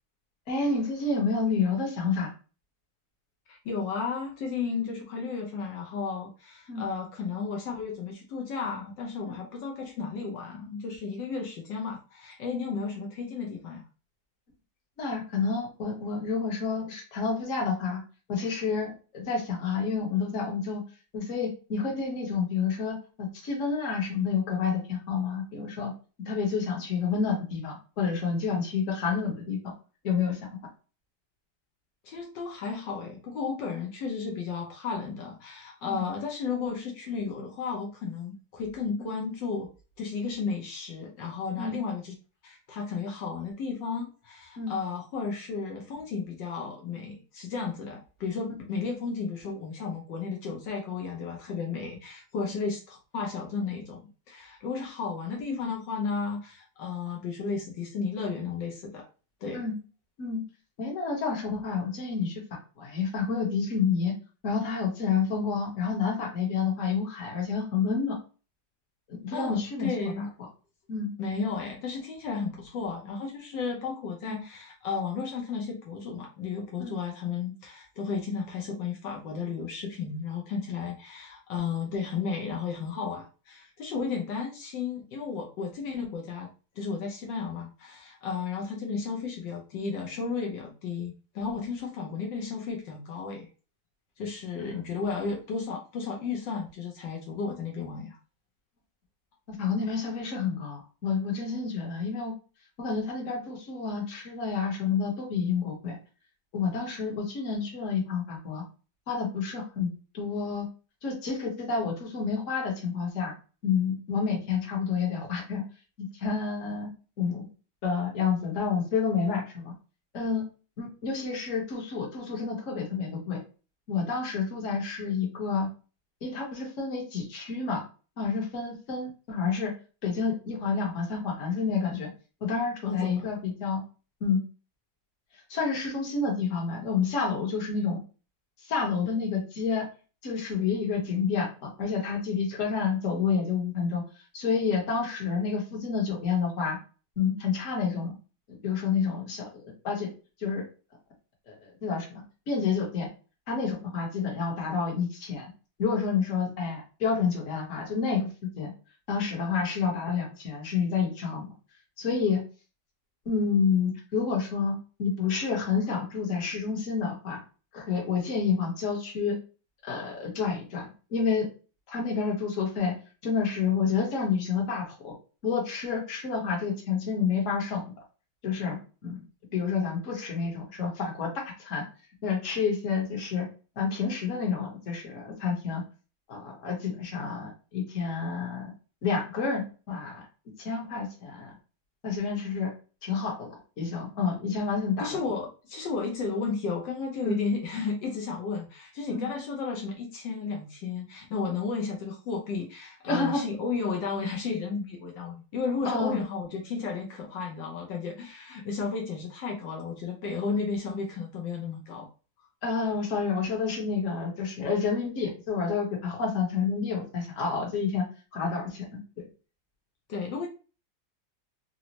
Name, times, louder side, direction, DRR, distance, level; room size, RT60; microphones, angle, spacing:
voice 1, 0.5-2.3 6.7-6.8 15.0-18.0 18.3-20.8 21.1-25.9 26.2-29.7 30.0-30.6 35.8-36.0 39.0-39.1 41.6-41.8 44.6-44.8 59.5-59.8 60.2-60.4 60.8-64.1 64.4-68.2 69.1-70.1 70.9-71.1 74.2-74.4 76.8-76.9 94.7-94.8 99.5-102.3 102.8-106.0 106.5-108.6 109.1-109.9 110.1-110.7 111.0-113.3 113.6-115.6 116.0-116.9 117.2-117.5 117.8-119.7 120.1-120.4 120.8-123.4 123.9-125.7 126.2-127.8 128.2-129.7 130.0-132.1 132.4-133.8 134.2-134.4 135.5-138.0 138.6-139.9 140.2-144.0 144.3-146.8 147.2-148.1 148.5-150.1 150.4-150.6 151.5-153.1 153.5-155.5 155.8-158.7 159.1-161.5 162.0-162.4 163.3-167.4 167.7-169.4 169.8-171.5 171.9-172.9 173.2-175.1 175.4-177.9 178.4-179.2 179.5-181.8 182.2-183.5 183.8-185.8 186.3-188.7 189.0-190.2 190.6-191.5 192.0-192.7 193.0-193.5 193.8-195.1 197.2-197.4 199.1-199.3 203.0-203.4 205.8-206.2 212.6-218.1 218.3-219.0, left 5 dB, 50° left, -1 dB, 1.2 m, -29 dB
voice 2, 3.5-13.8 32.0-39.7 40.0-42.1 42.4-54.0 54.3-59.1 59.4-59.6 69.3-70.3 71.2-86.5 86.8-93.5 94.2-98.2 132.8-133.3 195.0-212.1 220.1-220.5, left 5 dB, 75° left, 0 dB, 1.3 m, -33 dB
4.0 x 2.0 x 2.8 m, 0.34 s
omnidirectional pair, 2.0 m